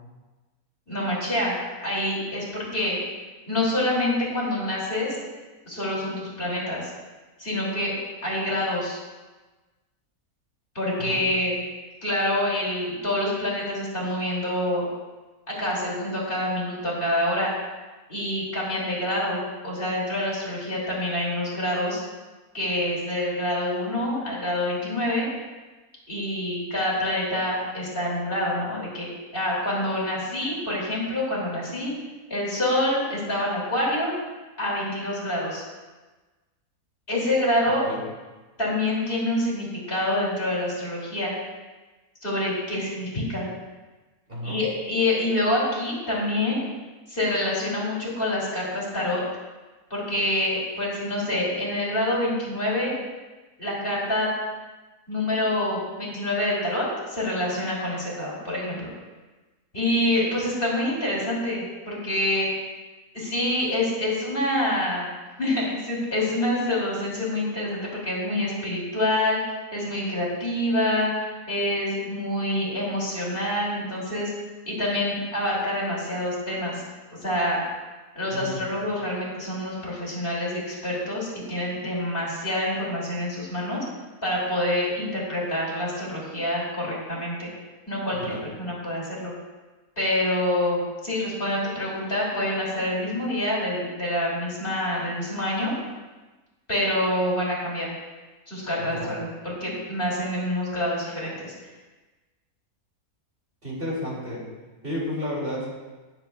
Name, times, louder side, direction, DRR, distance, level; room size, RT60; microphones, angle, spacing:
voice 1, 0.9-1.5 1.8-3.0 3.5-5.2 5.6-6.9 7.4-7.9 8.2-9.0 10.7-11.5 12.0-14.8 15.5-17.5 18.1-22.0 22.5-25.3 26.1-31.9 32.3-34.1 34.6-35.6 37.1-37.8 38.6-41.3 42.2-43.5 44.4-46.6 47.1-49.2 49.9-52.9 53.6-54.3 55.1-58.9 59.7-62.5 63.1-65.1 65.4-74.3 74.7-76.8 77.2-77.6 78.2-83.8 84.2-87.5 87.9-88.3 88.6-89.3 90.0-95.7 96.7-97.9 98.5-101.5, left 1 dB, 40° left, -5 dB, 2.9 m, -26 dB
voice 2, 37.7-38.0 44.3-44.6 78.3-78.6 88.1-88.4 98.8-99.1 103.6-104.4 104.8-105.7, left 1 dB, 40° right, -5 dB, 2.7 m, -32 dB
19.5 x 7.2 x 2.3 m, 1.2 s
omnidirectional pair, 1.5 m